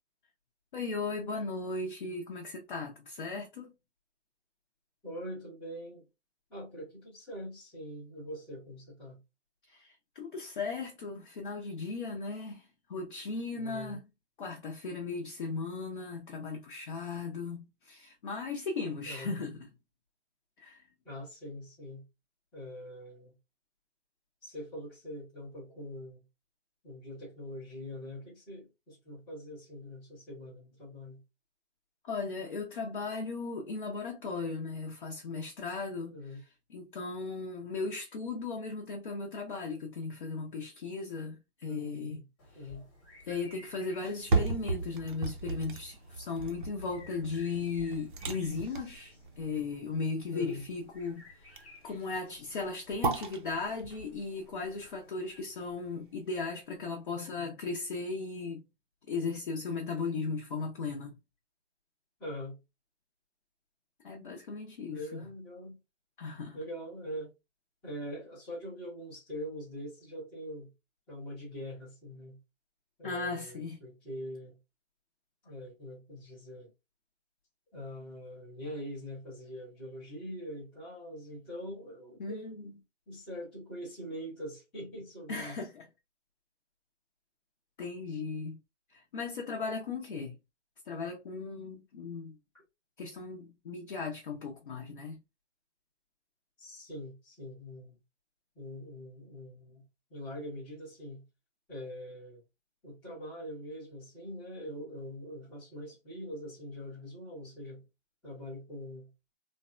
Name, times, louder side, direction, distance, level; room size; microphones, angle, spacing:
voice 1, 0.7-3.7 9.7-14.0 14.4-19.7 20.6-20.8 32.0-36.2 36.7-42.2 43.2-58.6 59.1-61.2 64.0-65.2 66.2-66.6 73.0-73.8 82.2-82.8 85.3-85.9 87.8-88.6 88.9-90.3 90.9-92.4 93.0-95.2, left 4 dB, 45° left, 0.7 m, -37 dB
voice 2, 5.0-6.0 6.5-9.2 13.5-14.0 19.0-19.4 21.0-22.1 22.5-23.3 24.4-26.2 26.8-31.2 36.1-36.4 41.6-42.3 42.5-42.9 50.3-50.6 62.2-62.6 64.9-65.8 66.5-67.3 67.8-70.7 71.1-72.4 73.0-74.5 75.4-76.7 77.7-82.7 83.1-85.6 96.6-98.0 98.5-99.8 100.1-101.2 101.7-102.4 102.8-107.8 108.2-109.1, equal, 5° left, 0.6 m, -43 dB
sound 1, 42.4-55.4, left 2 dB, 20° left, 1.0 m, -56 dB
sound 2, 44.0-56.1 56.5-56.6, right 3 dB, 45° right, 0.5 m, -36 dB
3.3 x 2.2 x 2.4 m
hypercardioid pair, 155°, 36 cm